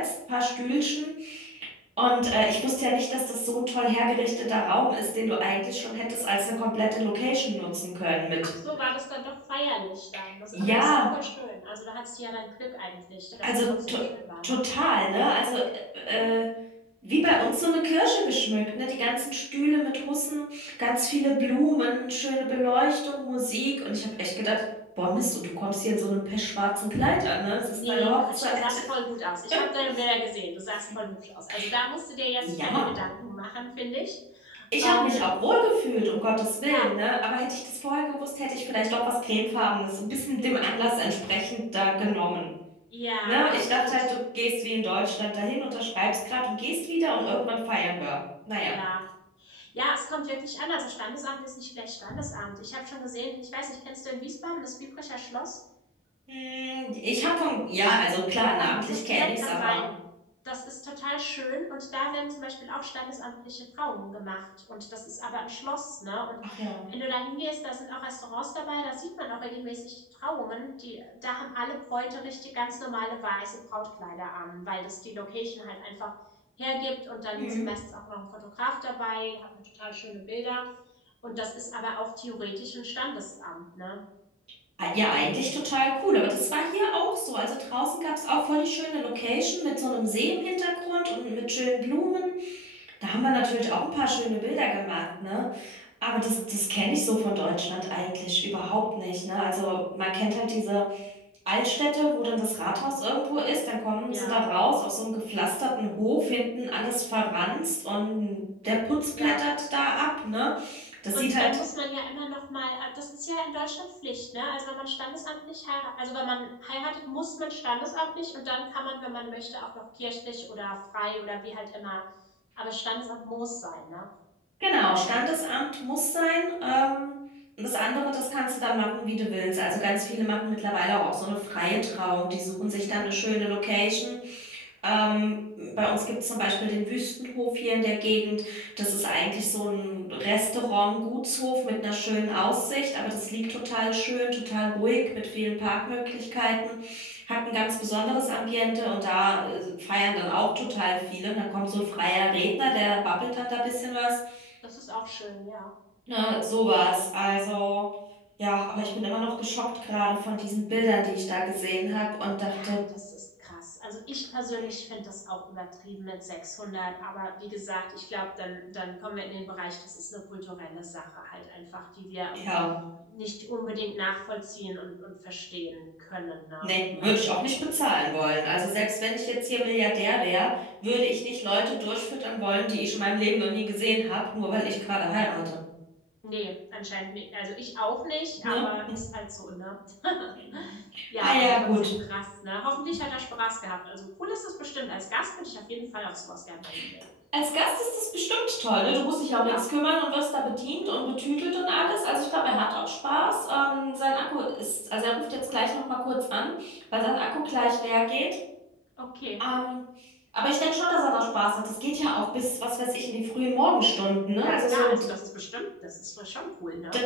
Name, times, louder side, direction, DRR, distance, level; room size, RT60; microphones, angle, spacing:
voice 1, 0.0-1.7 2.0-8.4 10.2-11.1 13.4-14.0 14.4-15.6 15.9-16.5 17.0-24.6 25.0-28.5 31.5-31.7 32.4-32.9 34.7-42.5 43.2-48.2 48.5-48.7 56.3-59.8 66.6-66.8 77.4-77.6 84.8-101.1 101.5-111.5 124.6-127.1 127.6-154.5 156.1-157.8 158.4-162.8 172.3-172.7 176.6-185.6 188.4-188.6 190.7-191.9 196.6-196.9 197.3-208.3 209.4-209.8 210.3-215.0 216.9-217.0, equal, 35° right, -5 dB, 1.4 m, -27 dB
voice 2, 8.4-10.8 11.1-13.5 13.9-14.6 16.2-16.3 27.7-35.2 36.6-36.9 42.9-43.9 48.6-49.1 49.4-55.6 58.6-59.9 60.4-76.1 76.6-79.5 79.7-80.7 81.2-84.0 96.2-96.5 104.1-104.4 109.2-109.4 111.1-122.0 122.6-124.1 132.9-133.1 154.6-155.7 162.5-162.8 163.1-172.4 173.1-176.7 177.0-177.1 180.0-180.3 186.2-190.8 191.1-191.5 191.8-197.0 199.4-199.6 200.9-201.0 209.0-209.4 214.4-217.0, equal, 85° left, -4 dB, 1.1 m, -34 dB
4.0 x 3.6 x 2.3 m, 0.81 s
head